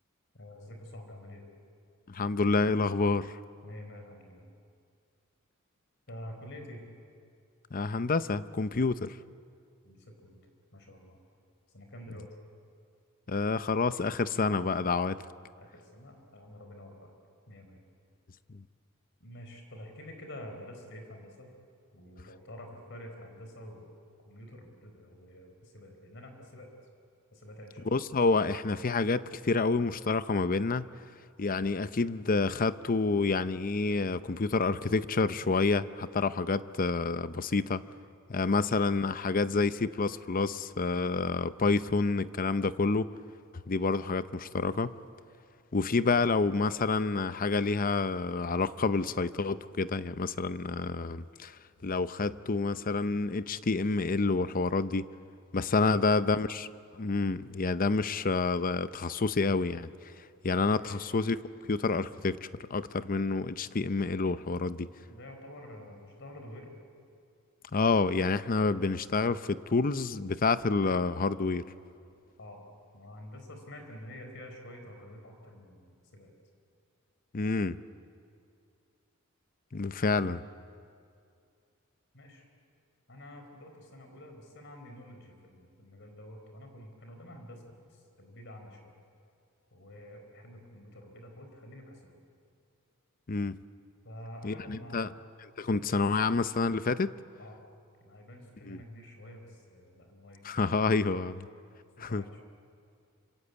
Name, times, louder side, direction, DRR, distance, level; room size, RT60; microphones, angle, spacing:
voice 1, 0.3-1.4 3.6-4.5 6.1-6.8 9.8-10.4 10.7-11.2 11.7-12.3 15.6-17.1 17.5-17.8 19.2-21.6 21.9-23.9 24.2-26.7 27.3-27.9 38.4-38.7 55.7-56.1 60.7-61.1 64.5-66.8 72.4-72.6 72.9-76.3 82.1-82.5 83.1-89.0 89.7-92.2 94.0-95.2 95.7-96.2 97.4-97.6 98.0-101.0 102.0-102.4, left 1 dB, 60° left, 4 dB, 4.4 m, -48 dB
voice 2, 2.1-3.4 7.7-9.2 13.3-15.2 18.5-18.6 27.9-30.9 31.4-37.8 38.3-43.1 43.7-44.9 45.7-51.6 51.8-55.1 55.5-56.7 56.9-59.9 60.4-61.4 61.7-64.9 67.7-71.6 77.3-77.8 79.7-80.4 93.3-93.6 94.4-95.1 95.6-97.1 98.7-98.8 100.4-101.5 102.0-102.2, left 3 dB, 40° left, 14 dB, 0.6 m, -28 dB
26.5 x 25.5 x 8.2 m, 2.3 s
head